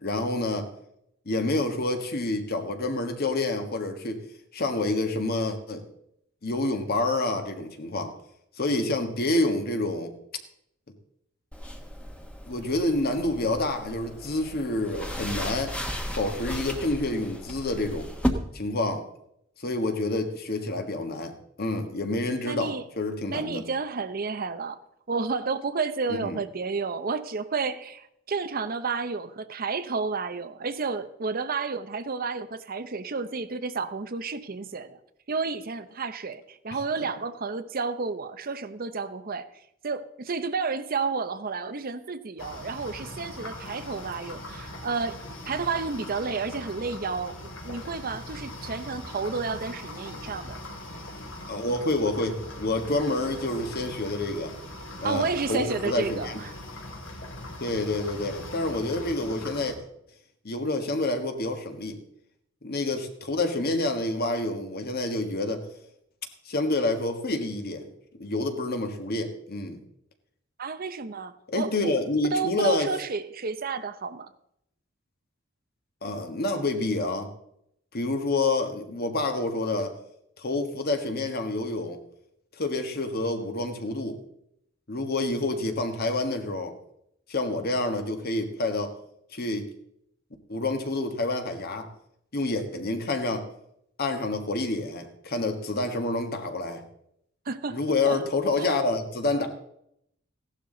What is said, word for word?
然后呢，也没有说去找个专门儿的教练，或者去上过一个什么呃游泳班儿啊这种情况。所以像蝶泳这种，我觉得难度比较大，就是姿势很难保持一个正确泳姿的这种情况，所以我觉得学起来比较难。嗯，也没人指导，那你确实挺那你已难的。经很厉害了，我都不会自由泳和嗯蝶泳，我只会正常的蛙泳和抬头蛙泳，而且我我的蛙泳、抬头蛙泳和踩水是我自己对着小红书视频学的，因为我以前很怕水，然后我有两个朋友教过我，说什么都教不会，所以所以就没有人教我了。后来我就只能自己游，然后我是先学的抬头蛙泳，呃，抬头蛙泳比较累，而且很累腰，你会吗？就是全程头都要在水面以上的。呃，我会我会，我专门儿就是先学的这个，啊，我呃，也是先学头浮的这个。在水面上。对对对对，但是我觉得这个我现在游着相对来说比较省力。那个投在水面下的那个蛙泳，我现在就觉得相对来说费力一点，游的不是那么熟练。嗯，啊？为什么？哎，对了，不不你除了都不都说水水下的好吗？呃，那未必啊。比如说，我爸跟我说的，头浮在水面上游泳，特别适合武装泅渡。如果以后解放台湾的时候，像我这样的就可以派到去武装泅渡台湾海峡，用眼睛看上岸上的火力点，看到子弹什么时候能打过来。如果要是头朝下的子弹打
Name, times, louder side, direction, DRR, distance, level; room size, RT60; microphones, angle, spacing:
voice 1, 0.0-0.7 1.2-4.2 4.5-5.8 6.4-8.1 8.6-10.1 12.5-15.7 16.2-18.1 18.5-19.0 19.6-21.3 21.6-23.6 26.1-26.4 37.0-37.1 51.5-54.5 55.0-56.3 57.6-59.8 60.4-62.0 62.6-65.6 66.4-67.9 68.2-69.8 71.5-72.9 76.0-77.3 77.9-79.9 80.4-82.0 82.6-84.2 84.9-86.7 87.3-88.9 89.3-89.7 90.5-91.9 92.3-93.4 94.0-96.8 97.7-99.5, left 2 dB, 50° left, 6 dB, 1.5 m, -28 dB
sound 1, 11.5-18.3, equal, 5° left, 1.2 m, -35 dB
voice 2, 22.4-22.8 23.3-24.8 25.1-35.0 35.3-39.5 39.8-50.6 55.0-56.5 70.6-71.9 72.2-74.3 97.5-97.8 98.0-98.2 98.5-98.8, right 4 dB, 45° right, 11 dB, 0.7 m, -31 dB
sound 2, 42.4-59.8, left 1 dB, 70° left, 2.7 m, -41 dB
15.5 x 11.5 x 3.9 m, 0.75 s
head